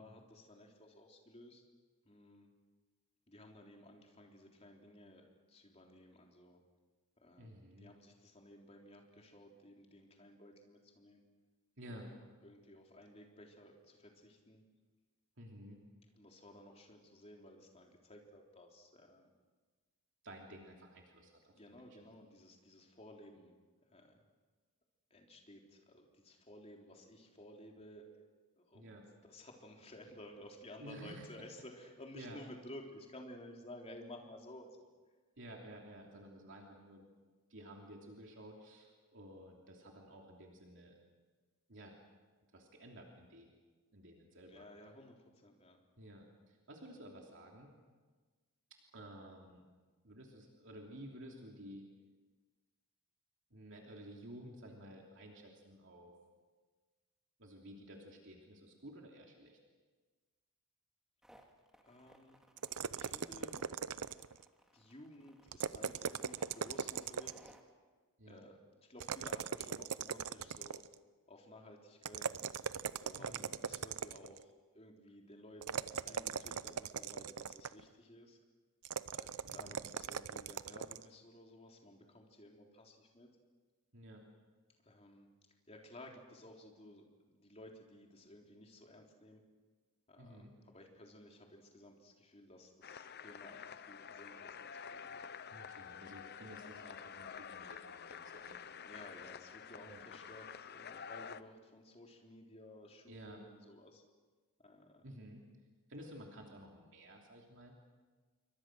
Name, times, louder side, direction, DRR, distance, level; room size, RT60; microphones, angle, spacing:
voice 1, 0.0-1.6 2.1-2.5 3.3-6.6 7.2-11.2 12.0-12.2 12.4-14.6 16.2-19.3 21.5-23.5 23.9-24.2 25.1-28.1 28.6-28.9 29.3-34.9 36.1-36.3 44.5-45.2 45.4-45.8 61.8-62.4 62.9-63.6 64.7-67.5 68.3-70.8 71.3-72.3 73.0-78.4 79.1-83.3 84.8-85.3 85.7-89.4 90.1-95.2 98.8-104.0 104.6-105.0, left 1 dB, 30° left, 1 dB, 3.7 m, -55 dB
voice 2, 7.4-7.9 11.8-12.1 15.4-15.8 20.2-22.0 28.7-29.0 30.8-31.3 32.1-32.4 35.4-37.1 37.5-40.9 41.7-41.9 42.5-43.5 43.9-44.6 46.0-47.7 48.9-49.6 50.0-51.8 53.5-56.1 57.4-59.6 68.2-68.4 73.2-73.5 79.4-79.8 83.9-84.2 90.2-90.5 95.5-98.8 99.8-100.1 103.1-103.4 105.0-105.5 105.9-107.8, equal, 55° right, 0 dB, 3.1 m, -53 dB
sound 1, 61.2-67.6, equal, 5° right, 2.3 m, -64 dB
sound 2, 62.6-64.4 65.5-67.5 69.0-71.0 72.0-74.4 75.6-77.8 78.8-81.0, right 7 dB, 90° right, 0.7 m, -40 dB
sound 3, 92.8-101.4, left 7 dB, 45° left, 0.7 m, -49 dB
28.5 x 24.0 x 6.4 m, 1.4 s
head